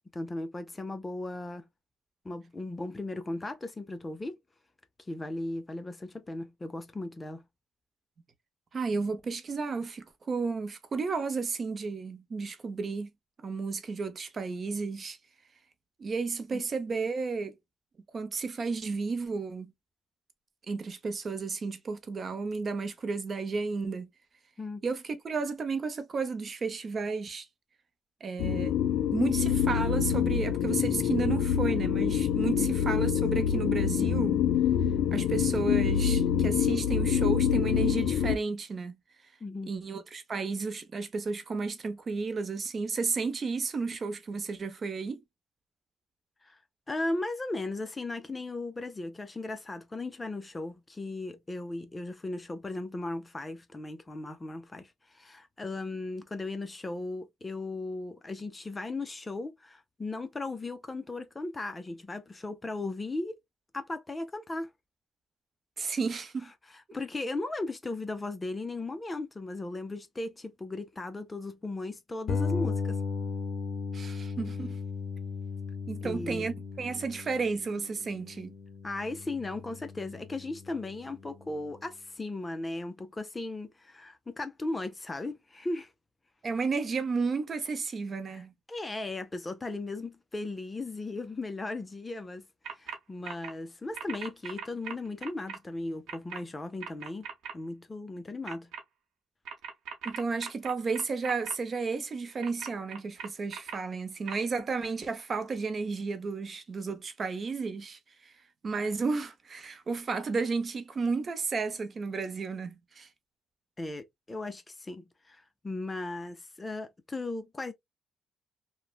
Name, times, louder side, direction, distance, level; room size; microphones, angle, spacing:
voice 1, 0.1-1.6 2.2-4.4 5.1-7.4 16.5-16.6 24.6-24.8 32.6-32.7 39.4-39.7 46.4-46.6 46.9-63.4 63.7-64.7 66.9-73.0 76.0-76.5 78.8-85.9 88.3-88.4 88.7-92.4 92.7-97.3 97.5-98.7 113.8-117.7, left 2 dB, 20° left, 0.5 m, -37 dB
voice 2, 8.7-13.1 13.4-15.2 16.0-17.5 18.1-19.7 20.7-24.1 24.8-27.4 28.2-28.7 29.1-34.5 35.1-39.0 39.7-45.2 65.8-66.5 73.9-74.8 75.9-78.5 86.4-88.5 100.0-108.3 108.6-113.1, right 4 dB, 40° right, 0.6 m, -32 dB
sound 1, 28.4-38.4, left 8 dB, 90° left, 0.3 m, -26 dB
sound 2, 72.3-82.0, left 5 dB, 60° left, 0.7 m, -36 dB
sound 3, 92.6-93.0 93.2-93.5 93.9-95.6 96.1-96.4 96.8-97.5 98.4-98.8 99.4-101.5 102.4-103.7 104.3-104.4, right 7 dB, 85° right, 0.9 m, -39 dB
3.1 x 2.1 x 2.2 m
cardioid pair, 90°, 0 cm